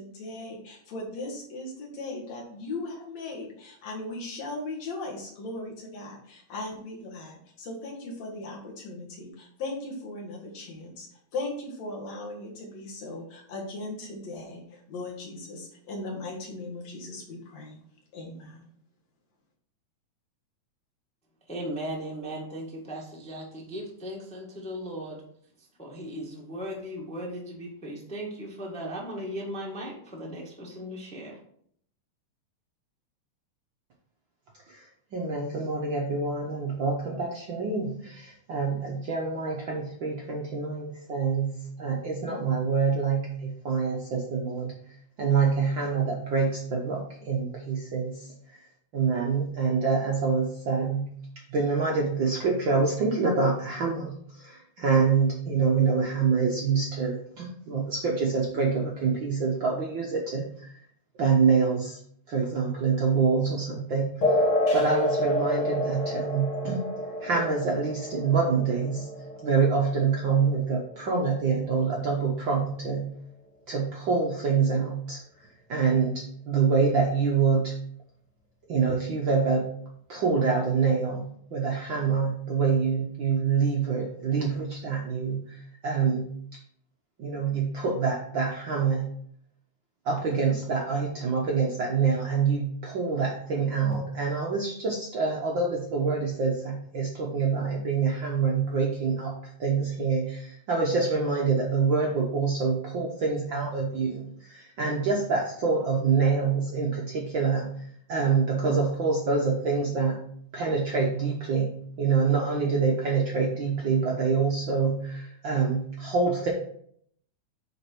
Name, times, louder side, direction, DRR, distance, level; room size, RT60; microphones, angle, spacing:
voice 1, 0.0-11.1 11.3-17.8 18.1-18.7, left 2 dB, 65° left, -1 dB, 2.9 m, -38 dB
voice 2, 21.5-25.2 25.8-31.4, equal, 5° left, -3 dB, 0.7 m, -37 dB
voice 3, 34.7-44.7 45.2-48.3 48.9-51.1 51.5-60.7 61.2-62.0 62.3-64.4 64.7-66.8 67.2-69.1 69.4-73.1 73.7-75.2 75.7-77.7 78.7-79.6 80.1-86.3 87.2-89.1 90.0-99.3 99.6-107.7 108.1-110.2 110.5-111.7 112.0-116.5, right 5 dB, 65° right, -1 dB, 1.2 m, -26 dB
sound 1, 64.2-71.2, left 1 dB, 50° left, 0.9 m, -29 dB
8.8 x 4.2 x 4.5 m, 0.65 s
omnidirectional pair, 3.4 m